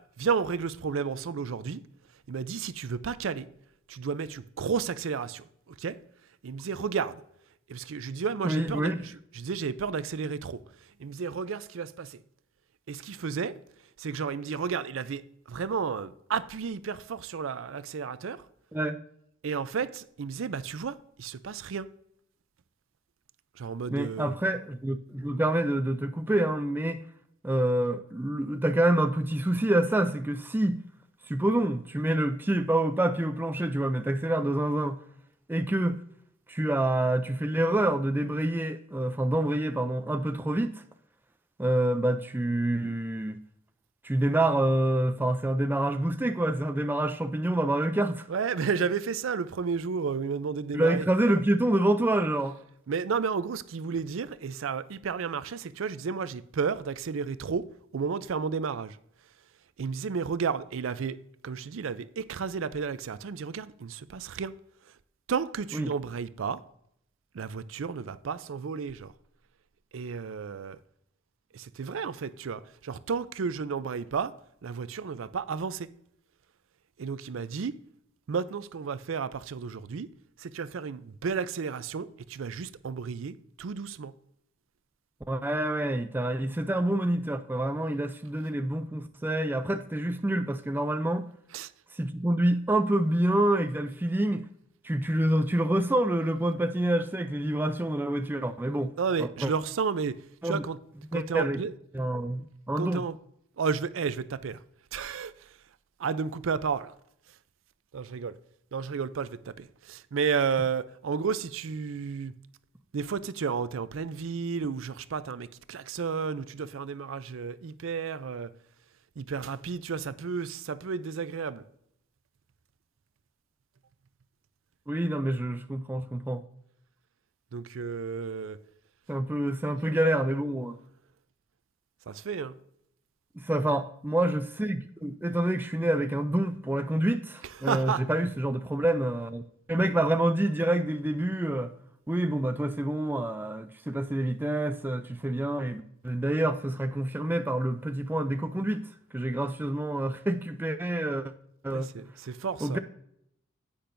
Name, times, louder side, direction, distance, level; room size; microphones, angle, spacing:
voice 1, 0.0-1.8 2.3-3.5 3.9-6.0 6.4-7.2 7.7-10.6 11.0-12.2 12.9-13.6 14.0-18.5 19.4-21.9 23.6-24.4 48.3-51.1 52.9-57.7 57.9-59.0 59.8-61.2 61.4-64.5 65.3-66.6 67.3-69.1 69.9-70.8 71.5-74.3 74.6-75.9 77.0-77.7 78.3-80.1 80.4-84.1 91.5-91.7 99.0-100.2 100.4-100.8 101.1-101.7 102.7-103.2 103.6-104.6 104.9-105.5 106.0-106.9 107.9-108.4 108.7-112.3 112.9-118.5 119.2-121.6 127.5-128.6 132.1-132.5 137.4-138.0 151.7-152.8, right 6 dB, 70° right, 0.4 m, -32 dB
voice 2, 8.4-9.0 18.7-19.0 23.9-27.0 27.4-30.8 31.3-35.0 35.5-36.0 36.5-40.7 41.6-43.4 44.0-48.2 50.7-52.6 65.7-65.9 85.3-91.3 91.9-94.5 94.8-98.9 99.2-99.5 100.4-100.6 101.1-101.6 101.9-103.1 124.9-126.4 129.1-130.8 133.4-139.4 139.7-141.7 142.1-148.8 149.1-151.3 151.6-151.9 152.6-152.8, right 1 dB, 10° right, 0.3 m, -27 dB
10.0 x 8.6 x 2.6 m
head